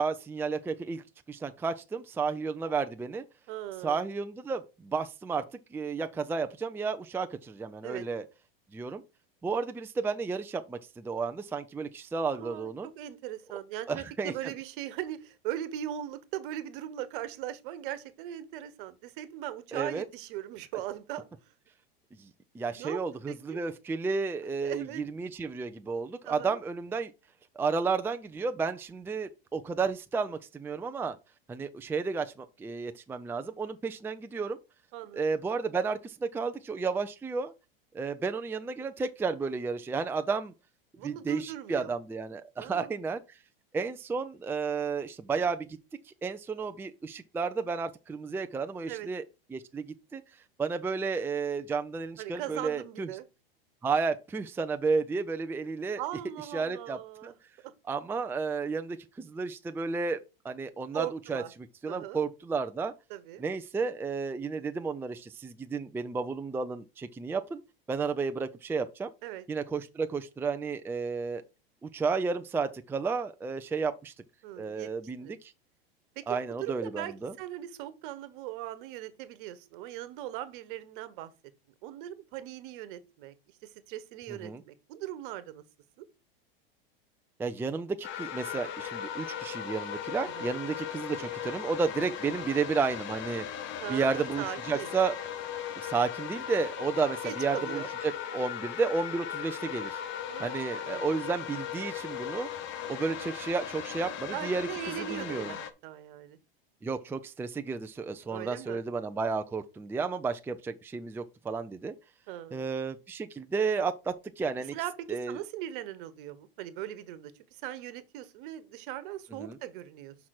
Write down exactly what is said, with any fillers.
Sağa sinyal yaka yaka ilk çıkıştan kaçtım. Sahil yoluna verdi beni. Hıı. Sahil yolunda da bastım artık, eee, ya kaza yapacağım ya uçağı kaçıracağım yani Evet. öyle diyorum. Bu arada birisi de benimle yarış yapmak istedi o anda. Sanki böyle kişisel algıladı A! onu. Çok enteresan. Yani trafikte böyle bir şey, hani, öyle bir yoğunlukta böyle bir durumla karşılaşman gerçekten enteresan. Deseydin ben uçağa Evet. yetişiyorum şu anda. Y ya Ne şey oldu, yaptın hızlı ve peki? öfkeli, eee, Evet. yirmiyi çeviriyor gibi olduk. Hı Adam hı. önümden aralardan gidiyor. Ben şimdi o kadar risk de almak istemiyorum ama, hani, şeye de kaçmak eee, yetişmem lazım. Onun peşinden gidiyorum. Eee, Anladım. bu arada ben arkasında kaldıkça o yavaşlıyor. Eee, ben onun yanına geliyorum tekrar böyle yarışıyor. Yani adam bir Bunu değişik bir durdurmuyor, adamdı yani. değil mi? Aynen. En son, eee, işte bayağı bir gittik. En son o bir ışıklarda ben artık kırmızıya yakalandım. O Evet. yeşile yeşile gitti. Bana böyle, eee, camdan elini Hani, çıkarıp böyle kazandım "Püh gibi. hayır, hayır, püh sana be!" diye böyle bir eliyle Allah işaret yaptı. Allah! Ama, eee, yanımdaki kızlar, işte, böyle, hani, onlar da uçağa Korktular. yetişmek Hı istiyorlar, hı. korktular da. Tabii. Neyse, eee, yine dedim onlara, işte, "Siz gidin, benim bavulumu da alın, check-in'i yapın. Ben arabayı bırakıp şey yapacağım." Evet. Yine koştura koştura, hani, eee, uçağa yarım saati kala, eee, şey yapmıştık, Hıı, eee, yetiştiniz. bindik. Peki, Aynen, bu o da öyle durumda bir belki anımdı. sen, hani, soğukkanlı bu anı yönetebiliyorsun ama yanında olan birilerinden bahsettin. Onların paniğini yönetmek, işte, stresini Hı hı. yönetmek, bu durumlarda nasılsın? Ya, yanımdaki kı mesela şimdi üç kişiydi yanımdakiler. Hı hı. Yanımdaki kızı da çok iyi tanıyorum. O da direkt benim bire bir aynım. Hani, bir Ha, yerde sakin. buluşacaksa sakin değil de o da mesela bir Geç yerde kalıyor. buluşacak on birde on bir otuz beşte gelir. Hani, eee, o yüzden bildiği için bunu o böyle çek şey çok şey yapmadı. Diğer Belki de iki kızı eğleniyordur bilmiyorum. hatta yani. Yok, çok strese girdi. Sö sonradan Öyle mi? söyledi bana bayağı korktum diye ama başka yapacak bir şeyimiz yoktu falan dedi. Hıı. Eee, bir şekilde atlattık yani. Hani, Mesela ikis peki sana eee sinirlenen oluyor mu? Hani, böyle bir durumda çünkü sen yönetiyorsun ve dışarıdan Hı hı. soğuk da görünüyorsun.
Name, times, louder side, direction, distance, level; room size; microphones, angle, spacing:
voice 1, 0.0-3.2 3.8-5.4 5.7-8.3 8.7-9.0 9.4-12.9 13.9-14.5 19.7-20.0 22.2-27.1 27.6-31.2 31.5-34.6 35.1-37.5 37.9-40.5 41.0-43.2 43.7-45.7 46.1-49.2 49.5-49.9 50.1-50.2 50.6-53.1 53.8-56.0 56.5-57.3 57.9-60.2 60.4-61.4 61.8-62.9 63.4-67.6 67.9-69.1 69.5-71.4 71.8-74.1 74.6-75.5 76.3-77.3 84.3-84.6 87.4-95.2 95.7-100.0 100.4-102.5 102.9-104.7 105.0-105.5 106.8-111.9 112.5-114.8 115.1-115.4 119.4-119.6, right 4 dB, 10° right, 0.5 m, -32 dB
voice 2, 3.5-4.0 7.8-8.1 12.4-12.7 13.0-21.5 22.8-23.0 23.3-23.6 24.6-25.0 26.2-26.6 34.9-35.2 41.0-41.9 42.6-42.9 48.9-49.1 52.2-53.2 56.0-57.3 57.6-57.7 60.9-61.5 61.9-62.2 63.1-63.5 69.2-69.5 74.4-74.9 75.2-75.4 76.1-81.3 81.8-83.3 83.6-85.6 86.0-86.1 90.3-90.6 93.8-94.9 97.2-97.9 100.3-101.2 104.3-106.4 108.3-108.8 112.3-112.6 114.7-120.1, right 12 dB, 60° right, 1.2 m, -39 dB
sound 1, 88.0-105.7, left 9 dB, 40° left, 1.1 m, -38 dB
5.9 x 5.8 x 4.8 m
hypercardioid pair, 110°, 29 cm